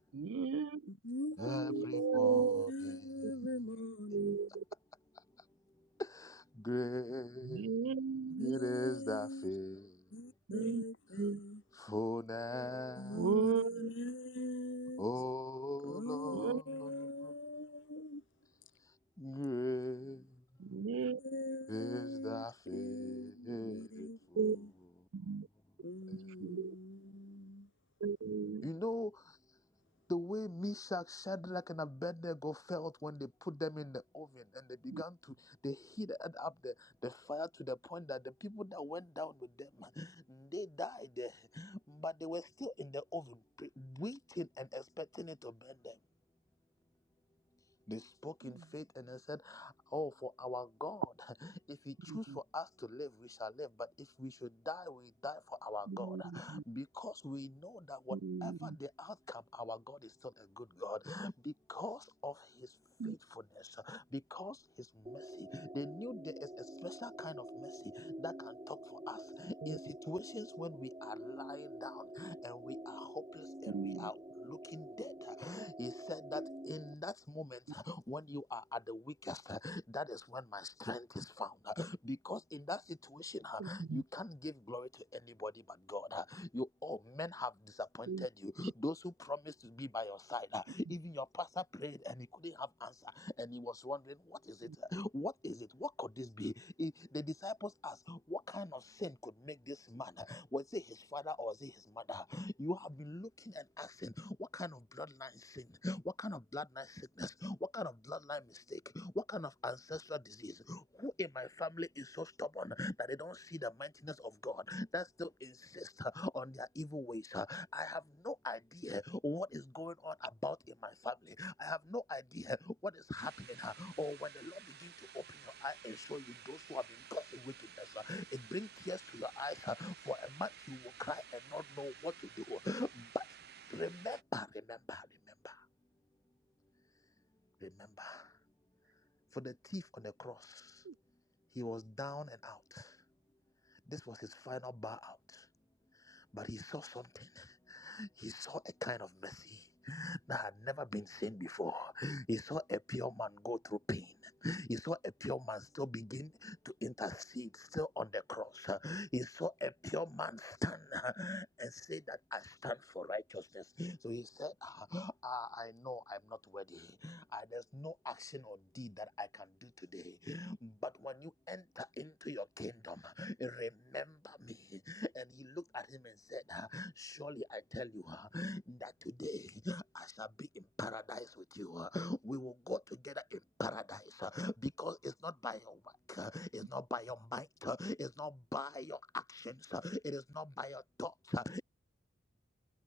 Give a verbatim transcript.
Every morning, Every morning, great is thy faithfulness, O Lord. Great is thy faithfulness. You know the way Meshach, Shadrach, and Abednego felt when they put them in the oven and they began to, they heated up the, the fire to the point that the people that went down with them, they died, but they were still in the oven, waiting and expecting it to burn them. They spoke in faith and they said, oh, for our God, if he choose for us to live, we shall live. But if we should die, we die for our God. Because we know that whatever the outcome, our God is still a good God. Because of his faithfulness, because his mercy, they knew there is a special kind of mercy that can talk for us. In situations when we are lying down and we are hopeless and we are looking dead, he said that in that moment when you are at the weakest, that is when my strength is found. Because in that situation, you can't give glory to anybody but God. You all men have disappointed you. Those who promised to be by your side, even your pastor prayed and he couldn't have answer, and he was wondering, what is it? What is it? What could this be? The disciples asked, what kind of sin could make this man? Was it his father or was it his mother? You have been looking and asking, what kind of bloodline sin? What kind of bloodline sickness? What kind of bloodline mistake? What kind of ancestral disease? Who in my family is so stubborn that they don't see the mightiness of God, that still insist on their evil ways? I have no idea what is going on about in my family. I have no idea what is happening. Or when the Lord begins to open your eye and show you those who have been caught in wickedness, it brings tears to your eyes. For a month you will cry and not know what to do. But remember, remember, remember, remember. For the thief on the cross, he was down and out. This was his final bar out. But he saw something. He saw a kind of mercy that had never been seen before. He saw a pure man go through pain. He saw a pure man still begin to intercede, still on the cross. He saw a pure man stand and say that I stand for righteousness. So he said, ah, I know I'm not worthy. Ah, there's no action or deed that I can do today. But when you enter into your kingdom, remember me. And he looked at him and said, surely I tell you that today I shall be in paradise with you. We will go together in paradise, because it's not by your work, it's not by your might, it's not by your actions, it is not by your thoughts.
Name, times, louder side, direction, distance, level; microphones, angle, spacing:
voice 1, 0.1-0.9 1.4-2.7 3.2-3.3 4.1-4.6 7.4-8.6 10.5-10.8 11.2-11.4 13.1-13.9 16.3-16.6 20.6-21.2 23.5-23.6 24.4-24.6 25.1-25.5 26.4-26.8 28.0-28.7 34.9-35.0 48.4-48.6 52.1-52.4 55.9-56.6 58.1-58.8 63.0-63.1 69.6-69.8 73.7-74.1 83.6-84.0 88.1-88.3 94.7-94.8 140.8-140.9, right 5 dB, 70° right, 0.5 m, -35 dB
voice 2, 0.9-4.5 8.3-9.5 10.1-11.6 13.0-15.1 15.8-18.2 21.2-22.5 22.7-24.7 25.8-27.7, left 1 dB, 60° left, 3.9 m, -42 dB
voice 3, 1.4-3.0 6.0-7.6 8.4-9.9 11.8-13.2 15.0-16.9 19.2-20.2 21.7-24.1 28.6-29.1 30.1-34.3 34.8-35.1 35.6-36.7 37.0-39.3 39.6-40.1 40.5-43.2 43.6-45.9 47.9-51.5 51.9-53.7 54.2-58.2 58.4-60.0 60.6-62.3 63.1-64.9 65.5-66.5 66.8-67.4 68.0-68.8 69.1-74.2 74.4-84.9 85.4-85.5 85.9-87.5 87.8-92.9 93.2-94.6 94.9-120.6 120.8-123.3 123.6-124.9 125.1-125.2 125.6-126.8 127.1-127.5 127.8-132.9 133.1-133.2 133.7-135.1 135.4-135.5 137.6-137.7 138.0-138.3 139.3-140.7 141.6-142.9 143.9-145.4 146.3-154.1 154.4-166.2 166.5-169.3 169.9-174.6 174.9-178.9 179.2-180.5 180.8-185.7 186.1-191.6, left 2 dB, 15° left, 0.9 m, -42 dB
sound 1, 65.0-76.9, right 1 dB, 20° right, 4.6 m, -48 dB
sound 2, 123.2-134.2, right 8 dB, 55° right, 3.2 m, -55 dB
head